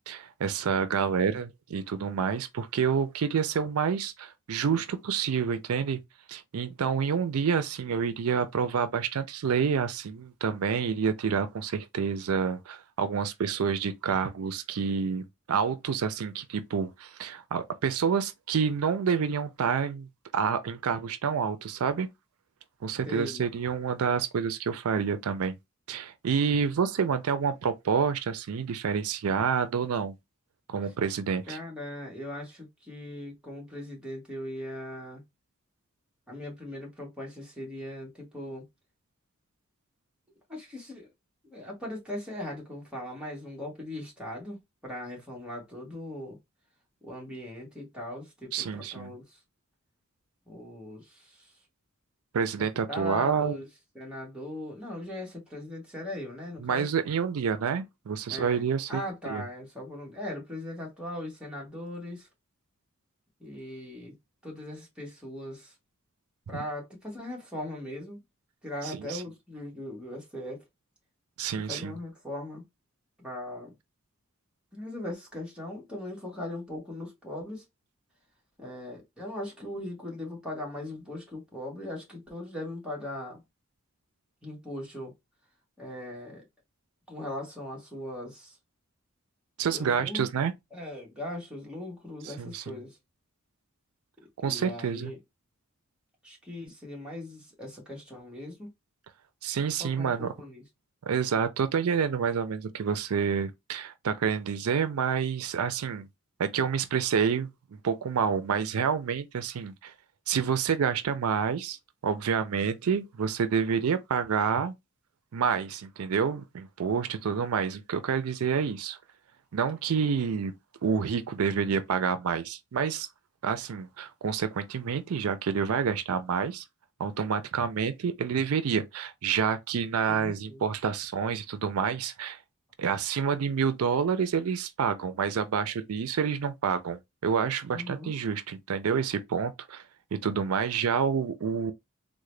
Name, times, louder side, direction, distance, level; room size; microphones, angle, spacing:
voice 1, 0.0-6.0 6.3-20.1 20.3-22.1 22.8-25.6 25.9-30.1 30.7-31.6 48.5-49.1 52.3-53.6 56.6-59.0 59.3-59.4 69.0-69.2 71.4-71.9 89.6-90.5 92.4-92.6 94.4-95.1 99.4-100.3 101.1-106.1 106.4-109.9 110.3-111.8 112.0-114.7 115.3-119.0 119.5-120.5 120.8-123.1 123.4-126.6 127.0-132.4 132.8-139.8 140.1-141.7, right 6 dB, 90° right, 0.4 m, -28 dB
voice 2, 23.0-23.6 30.8-30.9 31.5-35.2 36.3-38.7 40.5-41.1 41.4-46.4 47.0-49.4 50.5-51.6 52.6-53.7 53.9-56.9 58.3-58.6 58.9-62.3 63.4-64.2 64.4-65.7 66.5-68.2 68.6-70.7 71.5-72.7 73.2-73.7 74.7-77.6 78.6-83.4 84.4-85.1 85.8-86.4 87.1-88.6 89.7-93.0 94.4-95.2 96.2-98.7 99.8-100.7 130.1-130.6 137.7-138.1, left 1 dB, 5° right, 1.3 m, -39 dB
3.7 x 2.1 x 3.2 m
head